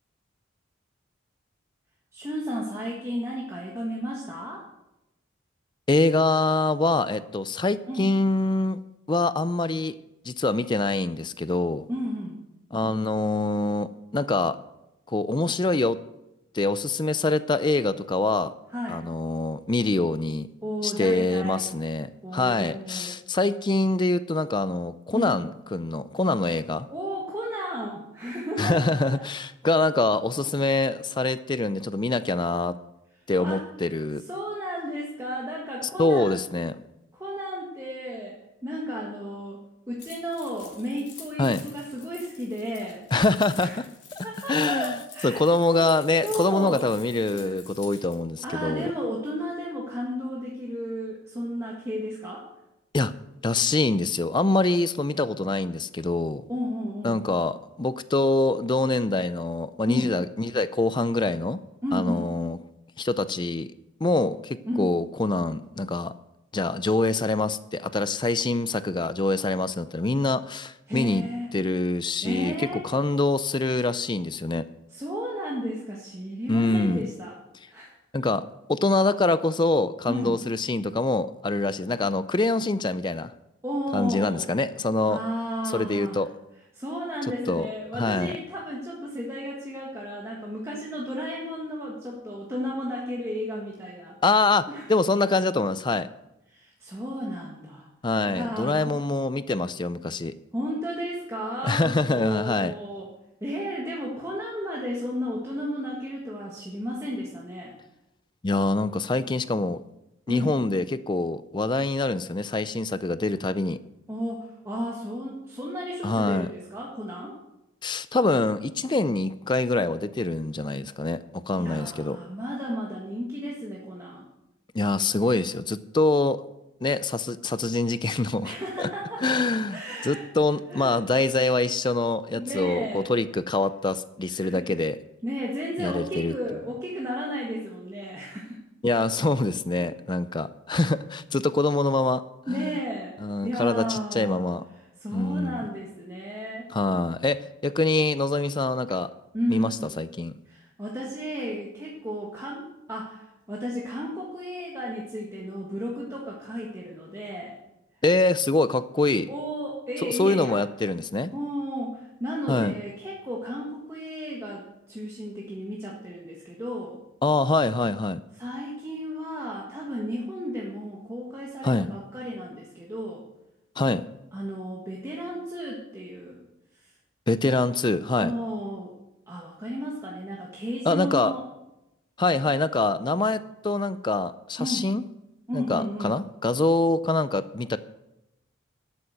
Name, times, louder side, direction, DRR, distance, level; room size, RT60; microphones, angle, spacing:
voice 1, 2.1-4.6 7.9-8.1 11.9-12.4 18.7-19.0 20.6-21.7 22.2-23.1 25.1-25.4 26.9-29.2 33.4-33.6 34.2-36.4 37.1-43.0 43.5-43.8 44.2-45.4 45.7-45.8 46.2-46.9 47.3-47.6 48.4-52.4 56.5-57.2 59.8-60.1 61.8-62.3 64.7-64.9 70.9-71.5 72.2-72.9 74.9-77.4 77.7-77.9 80.1-80.4 83.6-84.5 85.0-86.3 86.7-94.2 94.7-94.9 96.5-97.9 98.3-99.0 100.5-103.1 103.4-107.7 110.3-110.6 114.1-117.4 121.5-124.3 128.4-129.2 129.6-130.3 130.7-131.0 132.3-133.1 134.3-134.7 135.2-138.6 142.5-143.2 143.4-144.4 145.0-146.7 149.3-150.0 150.5-157.6 159.3-160.6 161.3-167.0 168.4-173.2 174.3-176.4 176.8-176.9 178.2-178.9 179.3-181.4 184.6-184.9 185.5-186.1, equal, 15° right, -4 dB, 1.5 m, -33 dB
voice 2, 5.9-8.8 9.1-9.9 10.3-11.9 12.7-14.6 15.1-16.0 16.5-18.5 18.9-20.5 20.8-26.9 28.6-32.7 33.3-34.2 36.0-36.7 41.4-41.6 43.1-43.8 44.2-45.0 45.2-48.9 52.9-53.1 53.4-56.4 57.0-61.6 61.9-62.6 63.0-63.7 64.0-66.1 66.5-71.3 71.5-74.7 76.5-77.1 78.1-83.3 83.9-85.2 85.7-86.3 87.5-87.7 87.9-88.4 94.2-96.1 98.0-100.3 101.6-102.7 108.4-109.8 110.3-113.8 116.0-116.5 117.8-122.2 124.7-126.4 126.8-128.9 129.2-135.0 135.8-136.3 138.8-142.2 142.5-142.7 143.2-144.6 145.1-145.6 146.7-149.1 149.5-150.4 158.0-159.3 160.0-161.3 162.5-162.7 167.2-168.2 171.6-171.9 173.8-174.0 177.3-178.3 180.8-181.3 182.2-185.0 185.5-187.8, left 2 dB, 25° left, 14 dB, 0.4 m, -25 dB
Keys jangling, 40.0-48.1, left 7 dB, 65° left, 3.2 m, -46 dB
11.5 x 8.6 x 6.5 m, 0.92 s
head